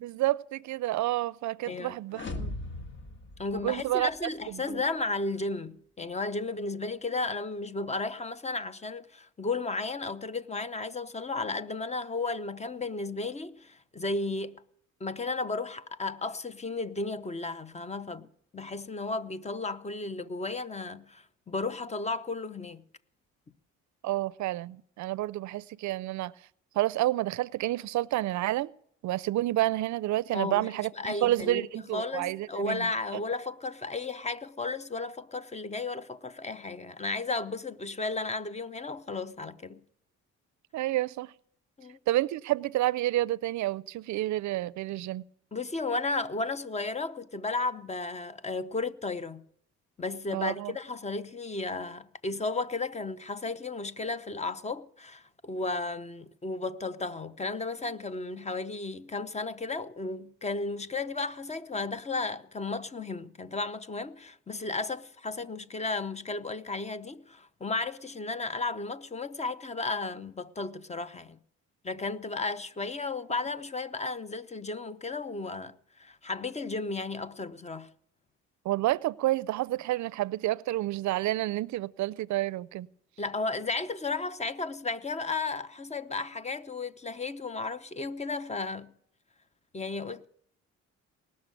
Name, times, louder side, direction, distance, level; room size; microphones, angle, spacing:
voice 1, 0.0-2.6 3.5-4.1 4.5-4.8 24.0-26.3 26.8-28.7 29.0-33.2 40.7-41.3 42.1-45.2 50.3-50.7 78.7-82.9, right 15 dB, 70° right, 0.5 m, -29 dB
voice 2, 1.7-2.0 3.4-14.6 15.0-18.3 18.5-22.8 30.3-31.7 31.9-39.8 41.8-42.0 45.5-49.4 50.0-71.4 71.8-77.9 83.2-88.9 89.7-90.2, left 3 dB, 20° left, 0.7 m, -34 dB
Violent Cinematic Impact, 2.1-4.2, left 2 dB, 40° left, 1.5 m, -39 dB
19.0 x 6.5 x 9.0 m
cardioid pair, 90°, 30 cm